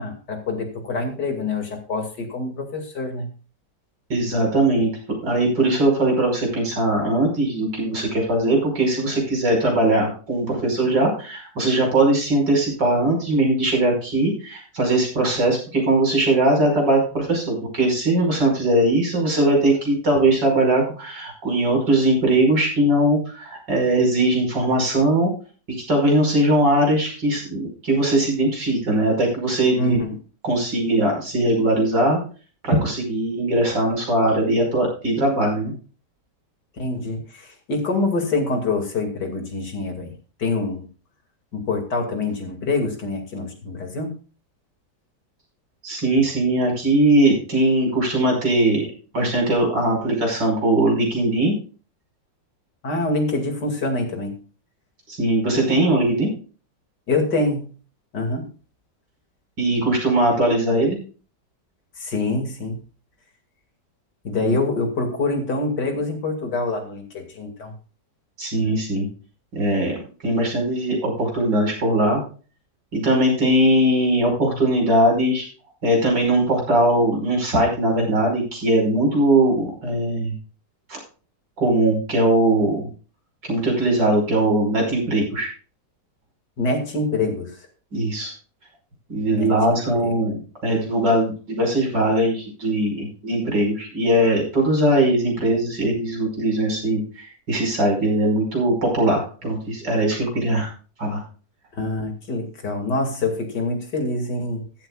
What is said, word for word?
para poder procurar emprego, né? Eu já posso ir como professor, né? Exatamente. Aí por isso eu falei para você pensar antes do que você quer fazer, porque se você quiser trabalhar com um professor já, você já pode se antecipar antes mesmo de chegar aqui, fazer esse processo, porque quando você chegar, você vai trabalhar com o professor. Porque se você não fizer isso, você vai ter que talvez trabalhar com, em outros empregos que não é, exigem formação e que talvez não sejam áreas que, que você se identifica, né? Até que você Uhum. consiga se regularizar para conseguir ingressar na sua área de, atua- de trabalho, né? Entendi. E como você encontrou o seu emprego de engenheiro aí? Tem um, um portal também de empregos, que nem aqui no, no Brasil? Sim, sim, aqui tem, costuma ter bastante a a aplicação por LinkedIn. Ah, o LinkedIn funciona aí também. Sim, você tem o LinkedIn Eu tenho. Aham. e costuma atualizar ele? Sim, sim. E daí eu, eu procuro, então, empregos em Portugal lá no LinkedIn, então. Sim, sim. É, tem bastante oportunidades por lá. E também tem oportunidades é, também num portal, num site, na verdade, que é muito é, comum, que é o que é muito utilizado, que é o Net Empregos. Net Empregos. Isso. E Net lá Empregos. são é, divulgadas diversas vagas de, de empregos. E é, todas as empresas eles utilizam esse, esse site, ele é muito popular. Pronto, isso- era isso que eu queria falar. Ah, que legal. Nossa, eu fiquei muito feliz em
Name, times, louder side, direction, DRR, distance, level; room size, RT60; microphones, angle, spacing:
voice 1, 0.0-3.3 29.8-30.1 36.8-40.1 40.4-40.8 41.5-44.1 52.8-54.4 57.1-57.7 58.1-58.5 62.0-62.8 64.2-67.7 86.6-87.6 89.3-90.1 101.7-104.6, left 3 dB, 70° left, 4 dB, 3.0 m, -25 dB
voice 2, 4.1-4.9 5.2-25.3 25.7-30.0 30.4-32.2 32.6-35.7 45.8-48.9 49.1-51.5 55.1-56.3 59.6-61.0 64.4-64.6 68.4-69.1 69.5-70.0 70.2-72.2 72.9-75.5 75.8-80.3 80.9-81.0 81.6-82.9 83.4-85.5 87.9-88.3 89.1-90.4 90.6-100.7 101.0-101.2, right 1 dB, 75° right, 1 dB, 6.1 m, -20 dB
15.0 x 12.5 x 2.4 m, 0.37 s
omnidirectional pair, 1.9 m